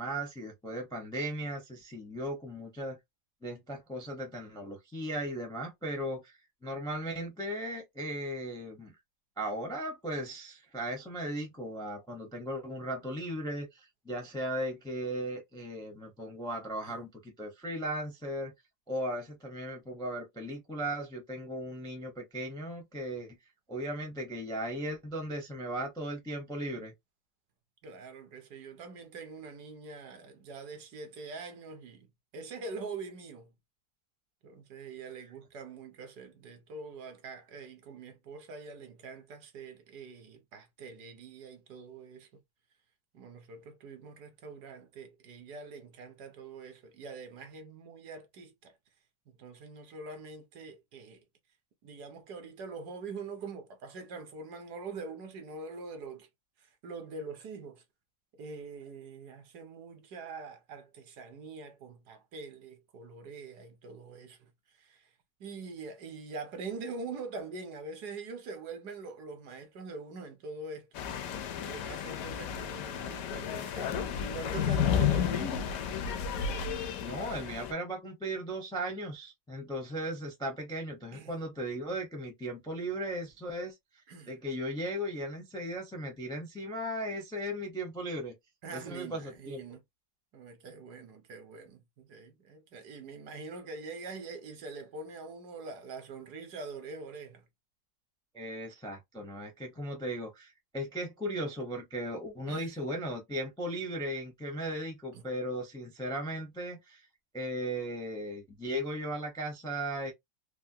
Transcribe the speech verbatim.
más y después de pandemia se siguió con muchas de estas cosas de tecnología y demás, pero normalmente eh, ahora pues a eso me dedico, a cuando tengo algún rato libre, ya sea de que eh, me pongo a trabajar un poquito de freelancer o a veces también me pongo a ver películas. Yo tengo un niño pequeño que obviamente que ya ahí es donde se me va todo el tiempo libre. Claro que sí, yo también tengo una niña ya de siete años y ese es el hobby mío. Entonces a ella le gusta mucho hacer de todo acá eh, y con mi esposa a ella le encanta hacer eh, pastelería y todo eso. Como nosotros tuvimos restaurante, ella le encanta todo eso y además es muy artista. Entonces no solamente, eh, digamos que ahorita los hobbies uno como papá se transforman no los de uno, sino de los de los, los de los hijos. Eh, hace mucha artesanía con papeles, colorea y todo eso. Y, y aprende uno también. A veces ellos se vuelven lo- los maestros de uno en todo esto. Eh, hace muchas cosas. Claro. ¿Cuántos años tiene tu hijo? No, el mío apenas va a cumplir dos años, entonces está pequeño. Entonces cuando te digo de que mi tiempo libre, eso es de que yo llego y él enseguida se me tira encima, ese es mi tiempo libre, Ah, ese es me mi pasatiempo. imagino. Ah, qué bueno, qué bueno. Ok, ok. Y me imagino que llega y, y se le pone a uno la, la sonrisa de oreja a oreja. Exacto, ¿no? Es que como te digo, es que es curioso porque uno dice, bueno, tiempo libre, ¿en qué me dedico? Pero sinceramente, eh, llego yo a la casa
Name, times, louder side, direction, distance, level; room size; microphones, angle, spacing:
voice 1, 0.0-3.0 3.4-8.9 9.4-18.5 18.9-23.4 23.7-26.9 77.0-83.8 84.3-88.3 88.7-89.6 98.3-107.0 107.3-110.1, right 1 dB, 5° left, 0.3 m, -37 dB
voice 2, 27.8-32.1 32.3-33.5 34.4-42.3 43.1-48.7 49.3-51.2 51.8-56.3 56.6-57.8 58.3-64.4 64.8-65.1 65.4-70.9 71.6-75.6 81.1-81.4 84.1-84.4 88.6-89.8 90.3-97.4 102.5-102.7 105.1-105.2, right 4 dB, 65° right, 1.2 m, -44 dB
sound 1, 71.0-77.7, left 8 dB, 75° left, 0.8 m, -32 dB
3.4 x 2.2 x 2.7 m
omnidirectional pair, 2.0 m